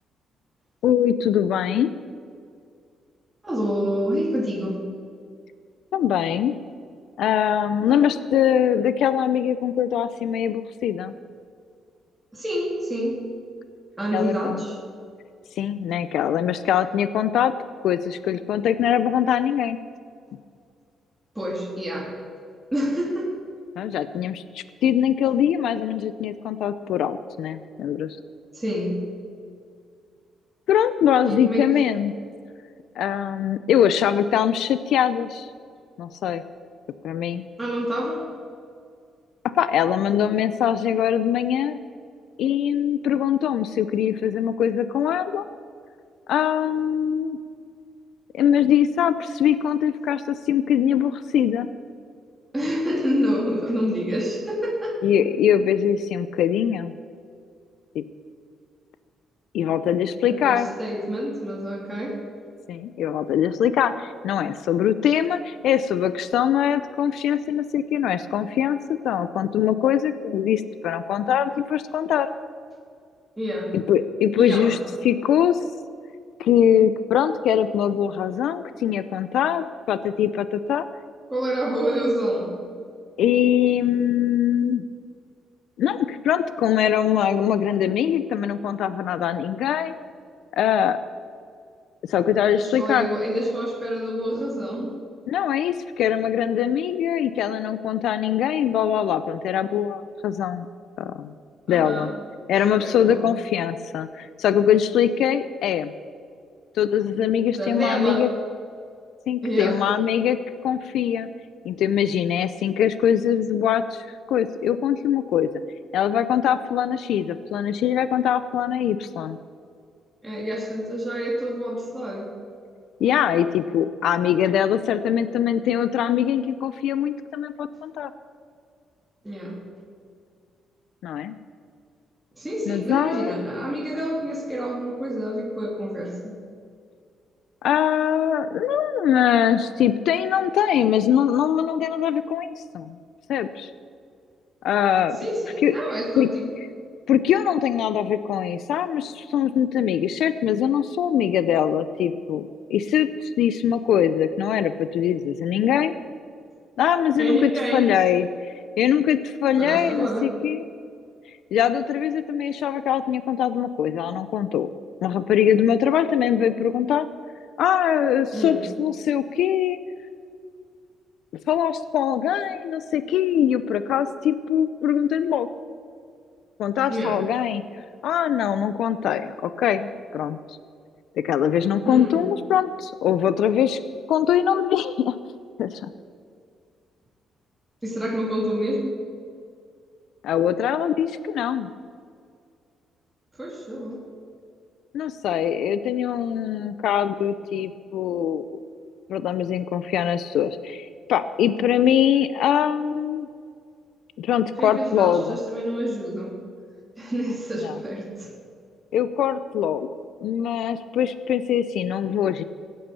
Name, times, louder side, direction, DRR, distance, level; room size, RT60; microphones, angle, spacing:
voice 1, 0.8-1.9 5.9-6.5 7.2-11.1 14.1-14.6 15.6-17.5 17.8-19.8 23.8-28.2 30.7-32.1 33.0-35.5 36.0-36.4 37.0-37.5 39.4-41.8 42.4-45.4 46.3-47.4 48.3-51.7 55.0-56.9 57.9-58.0 59.5-60.7 62.7-72.3 73.7-74.8 75.0-75.6 76.4-80.8 83.2-84.8 85.8-90.0 90.5-91.0 92.1-93.1 95.3-100.7 101.0-101.3 101.7-102.1 102.5-105.9 106.8-108.3 109.3-110.4 110.6-111.3 111.6-115.5 115.9-119.4 123.0-128.1 131.0-131.3 132.7-133.4 137.6-143.0 143.3-143.7 144.6-145.2 145.6-145.8 146.2-146.3 147.1-155.9 156.8-158.3 158.8-160.7 161.5-164.7 165.0-167.1 167.6-169.8 171.3-175.5 176.6-177.6 178.0-180.4 181.1-183.8 184.1-185.2 185.6-185.9 190.2-191.7 194.9-198.6 199.1-203.3 204.2-205.4 207.6-207.7 208.9-209.9 210.2-212.4, left 9 dB, 80° left, 14 dB, 0.5 m, -22 dB
voice 2, 3.4-4.8 7.9-8.1 12.3-13.2 14.0-14.8 21.3-22.1 22.7-23.3 28.5-29.0 31.2-31.7 37.6-38.2 52.5-55.0 60.3-62.2 73.4-73.7 74.3-74.8 81.3-82.5 92.5-95.0 101.7-102.1 102.7-103.2 107.6-108.3 109.4-109.8 120.2-122.3 129.2-129.6 132.4-136.4 145.2-146.5 157.2-157.9 159.6-160.3 168.3-168.6 176.9-177.2 181.8-182.2 187.8-189.0 193.4-194.0 204.6-206.4 207.0-208.3, equal, 10° right, -3 dB, 3.2 m, -27 dB
16.0 x 8.7 x 6.9 m, 2.2 s
cardioid pair, 90°, 0 cm